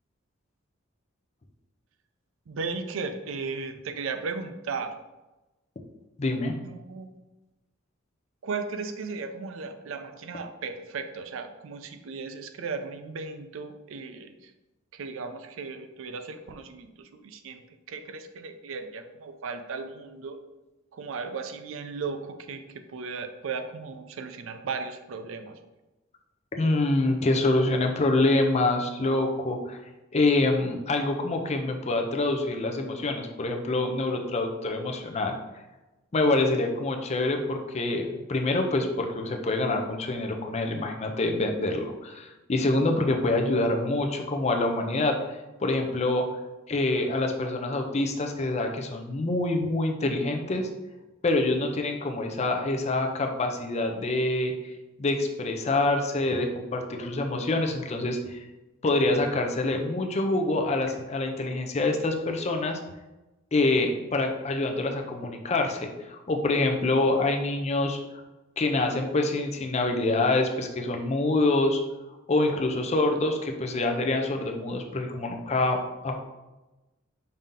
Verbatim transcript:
Baker, eh, te quería preguntar, Dime. ¿tú cuál crees que sería como la, la máquina perfecta? O sea, como si pudieses crear un invento eh, que digamos que tuvieras el conocimiento suficiente, ¿qué crees que le, le haría como falta al mundo? Como algo así bien loco que, que pueda, pueda como solucionar varios problemas. Mm, que solucione problemas, loco. Em, algo como que me pueda traducir las emociones, por ejemplo, un neurotraductor emocional. Me parecería como chévere porque, primero, pues porque se puede ganar mucho dinero con él, imagínate venderlo. Y segundo, porque puede ayudar mucho como a la humanidad. Por ejemplo, eh, a las personas autistas que se sabe que son muy, muy inteligentes, pero ellos no tienen como esa, esa capacidad de, de expresarse, de compartir sus emociones. Entonces, podría sacársele mucho jugo a las- a la inteligencia de estas personas eh, para ayudándolas a comunicarse. O por ejemplo, hay niños que nacen pues sin, sin habilidades, pues que son mudos o incluso sordos, que pues ya serían sordomudos porque como nunca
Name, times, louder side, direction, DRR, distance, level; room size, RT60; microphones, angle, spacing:
voice 1, 2.5-5.0 6.7-7.1 8.4-14.5 14.9-17.6 17.9-20.4 20.9-25.6, right 4 dB, 70° right, 8 dB, 0.4 m, -36 dB
voice 2, 6.2-6.5 26.5-29.8 30.1-35.4 36.1-45.2 45.6-46.2 46.7-50.7 51.2-54.7 55.0-58.4 58.8-62.8 63.5-68.0 68.6-71.8 72.3-76.2, left 2 dB, 30° left, 4 dB, 0.5 m, -26 dB
5.3 x 2.7 x 3.7 m, 1.1 s
head